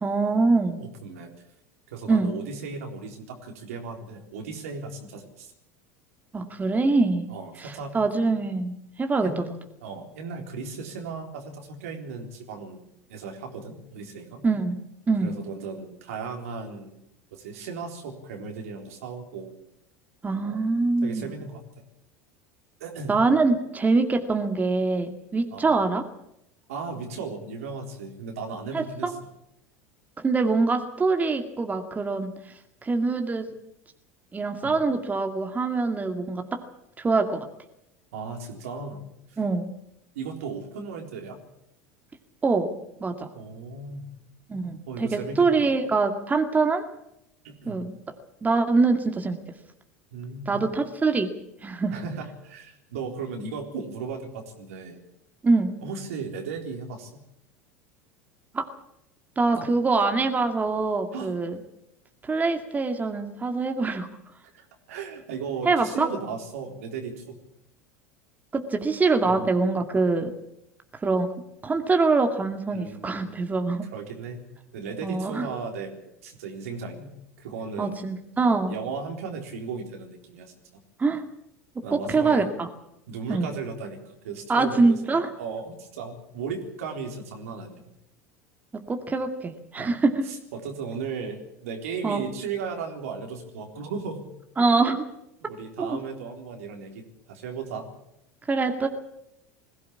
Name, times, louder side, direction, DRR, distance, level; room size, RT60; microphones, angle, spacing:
voice 1, 0.0-0.8 2.1-2.3 6.3-7.3 7.6-9.4 14.4-14.8 15.1-15.3 20.2-21.3 23.1-26.1 28.7-29.1 30.2-32.5 32.8-33.5 34.3-36.6 37.0-37.5 39.4-39.7 42.4-42.7 43.0-43.3 44.5-46.8 47.7-48.0 48.4-49.4 50.5-51.3 51.6-51.9 55.4-55.8 58.5-58.7 59.4-61.6 62.2-64.1 65.7-66.1 68.5-70.3 71.0-71.3 71.6-73.9 75.0-75.5 77.8-78.7 81.0-81.2 81.9-82.7 83.3-83.5 84.5-85.3 88.9-90.2 92.0-92.2 94.6-95.1 95.8-96.0 98.5-98.9, right 3 dB, 20° right, 5 dB, 2.2 m, -24 dB
voice 2, 0.8-1.3 1.9-5.5 7.3-8.0 9.2-9.5 9.8-12.8 13.1-14.5 15.2-16.9 17.3-19.5 20.4-20.7 21.0-21.6 22.8-23.1 25.5-25.8 26.7-29.2 34.6-34.8 38.1-39.0 39.3-39.4 40.1-41.4 43.3-44.1 44.9-45.8 47.4-47.8 50.1-50.6 51.9-55.0 55.8-57.2 59.5-59.6 61.1-61.3 64.4-67.4 69.2-69.5 72.7-73.4 73.9-74.4 74.7-75.9 76.2-78.0 78.7-80.5 81.8-82.5 83.1-85.0 85.4-87.8 89.8-89.9 90.2-94.3 95.4-97.9, right 5 dB, 70° right, 3 dB, 3.9 m, -36 dB
21.5 x 16.0 x 8.4 m, 0.81 s
hypercardioid pair, 80°, 8 cm